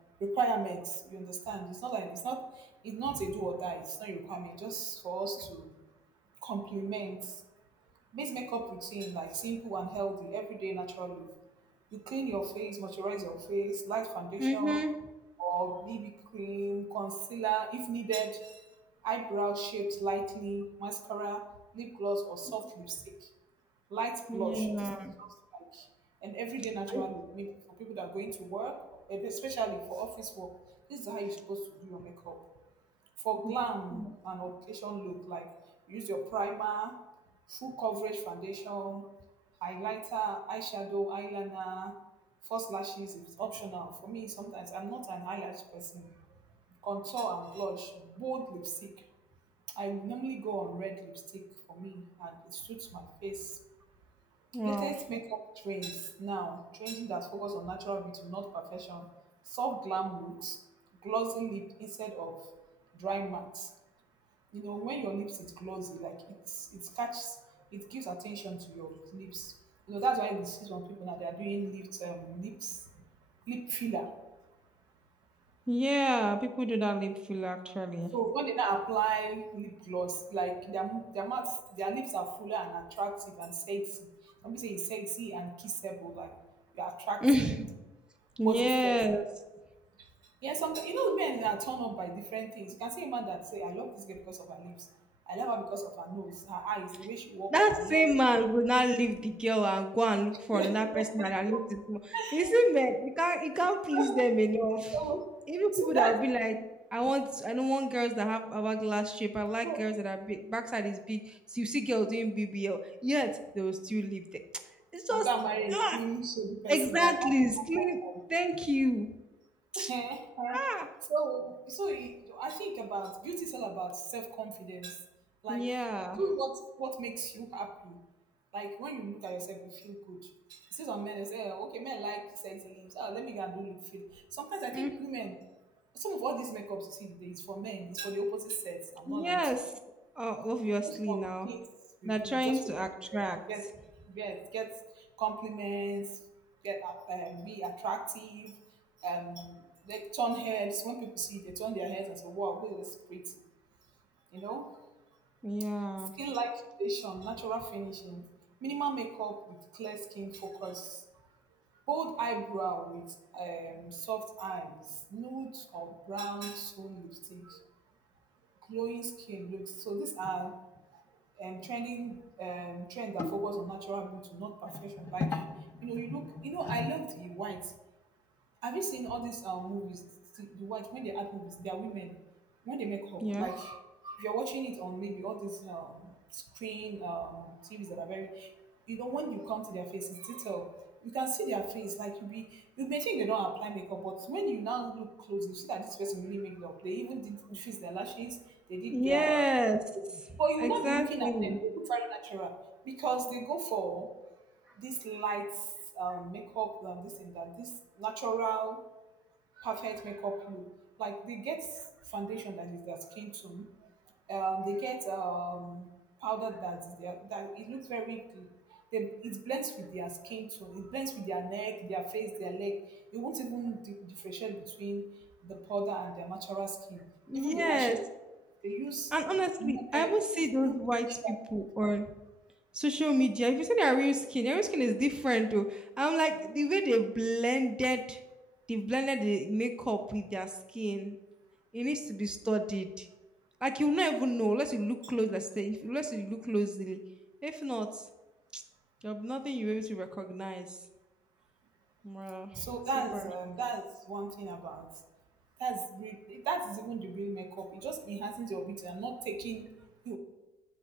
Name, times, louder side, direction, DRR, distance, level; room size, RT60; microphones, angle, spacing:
voice 1, 0.2-5.7 6.4-7.4 8.1-11.3 11.9-14.8 15.4-18.6 19.0-21.4 21.7-23.3 23.9-24.9 25.2-25.3 25.7-25.9 26.2-28.8 29.1-30.5 30.9-32.4 33.2-35.5 35.9-37.0 37.5-39.0 39.6-41.9 42.5-46.1 46.8-48.9 49.8-51.4 51.7-53.6 54.6-59.1 59.5-60.6 61.0-62.4 62.9-63.7 64.5-66.2 66.5-67.4 67.7-69.5 69.9-72.8 73.5-74.1 78.1-84.1 84.4-86.3 86.7-87.7 88.4-89.0 90.0-90.1 90.4-94.9 95.3-98.1 100.5-101.6 102.1-102.5 103.9-104.2 104.9-105.2 105.8-106.2 109.6-109.8 115.1-117.3 117.8-118.1 119.7-120.6 121.1-125.0 125.4-125.7 126.2-126.5 126.8-128.0 128.5-130.2 130.5-135.3 135.9-139.4 140.8-141.6 142.0-142.6 143.5-143.6 144.1-144.7 145.0-146.1 146.6-148.5 149.0-149.6 149.8-153.2 154.3-154.7 156.2-156.5 156.8-158.2 158.6-161.0 161.9-163.0 163.3-164.8 165.1-167.6 168.7-170.5 170.9-171.0 171.4-175.4 175.8-177.6 178.6-180.0 180.4-182.2 182.6-188.5 188.9-190.7 191.0-198.4 198.7-199.4 200.4-202.5 202.8-204.1 204.8-205.5 205.9-207.7 208.0-208.8 209.6-210.6 211.0-211.7 212.1-213.7 214.3-215.9 216.2-218.5 218.9-222.8 223.1-225.1 225.4-227.0 227.3-228.1 228.6-229.1 229.6-230.8 231.2-231.3 252.5-253.8 254.1-254.9 255.6-259.7 260.0-260.2, right 4 dB, 70° right, 6 dB, 1.0 m, -36 dB
voice 2, 14.4-14.9 24.3-25.1 26.9-27.0 54.5-54.9 75.7-78.1 87.2-87.6 88.4-89.2 97.5-102.0 102.3-104.9 105.5-106.5 106.9-114.3 114.9-115.3 115.7-116.0 116.7-118.0 118.3-119.1 119.7-119.9 120.5-120.9 125.5-126.2 134.7-134.9 139.1-139.6 140.2-141.5 142.0-143.4 155.4-156.1 183.2-183.5 197.5-197.6 198.9-199.8 200.6-201.6 227.3-228.0 229.1-231.1 231.5-232.1 232.7-238.2 238.7-241.2 241.7-243.1 243.6-247.0 247.4-248.0 248.5-248.6 249.0-250.8 252.0-252.7 253.1-253.3, right 1 dB, 10° right, 6 dB, 0.7 m, -30 dB
sound 1, 170.0-170.5 170.8-170.9 171.6-171.7 172.1-172.2 173.2-173.4 174.7-177.6 179.6-179.7, left 4 dB, 30° left, 1.1 m, -39 dB
7.9 x 3.5 x 6.2 m, 1.1 s
supercardioid pair, 90°, 8 cm